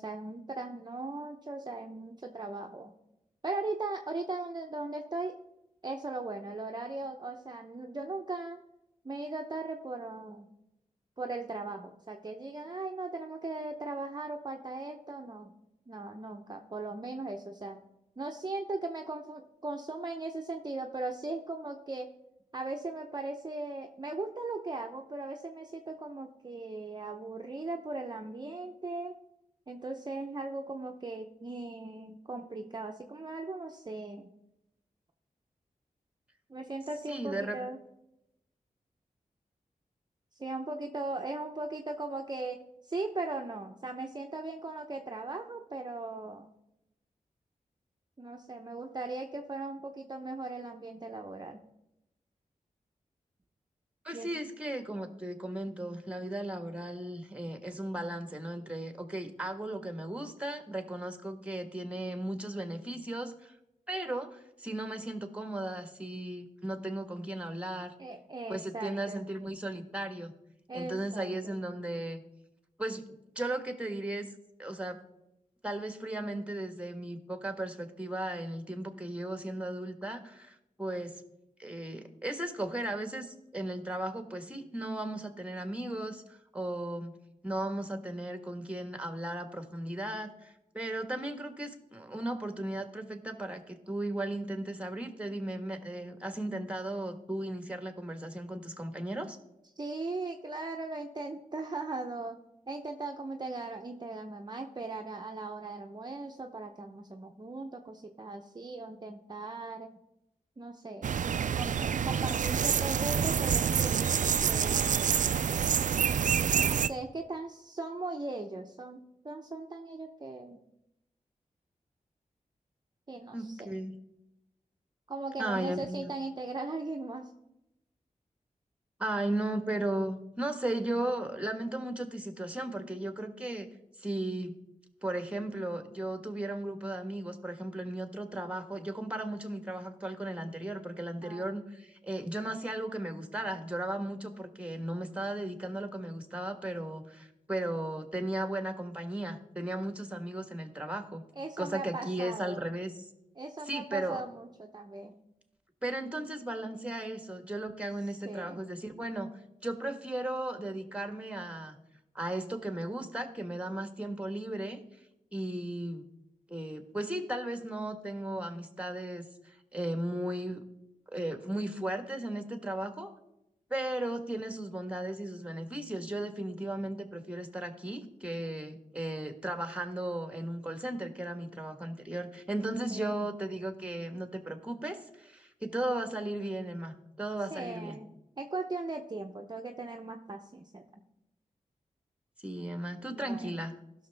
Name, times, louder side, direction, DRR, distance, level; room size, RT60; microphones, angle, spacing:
voice 1, 0.0-2.9 3.4-5.3 5.8-8.6 9.0-10.5 11.2-15.5 15.9-17.8 18.2-22.1 22.5-29.1 29.7-34.3 36.5-37.8 40.4-46.5 48.2-51.6 54.1-54.3 68.0-69.3 70.7-71.6 99.8-102.4 102.7-110.0 110.6-111.3 111.6-115.2 116.4-120.6 123.1-123.8 125.1-127.3 141.2-141.5 151.4-152.7 153.4-155.2 158.2-158.6 182.9-183.3 187.5-188.1 188.4-190.8 193.1-193.5, right 3 dB, 30° right, 2 dB, 0.8 m, -38 dB
voice 2, 37.1-37.6 54.0-63.5 63.9-67.9 68.5-70.3 70.7-72.2 72.8-73.0 73.3-74.3 74.6-75.0 75.6-81.1 81.6-87.1 87.4-99.4 123.3-123.9 125.4-126.1 129.0-133.7 134.0-134.5 135.0-151.2 151.6-153.1 153.7-154.2 155.8-159.3 159.6-161.8 162.1-164.8 165.3-166.0 166.5-170.6 171.1-173.1 173.7-188.0 192.4-193.7, right 1 dB, 10° right, 7 dB, 1.4 m, -36 dB
sound 1, 111.0-116.9, right 7 dB, 65° right, 0.4 m, -27 dB
16.0 x 6.3 x 3.4 m, 0.86 s
wide cardioid pair, 75°, 14 cm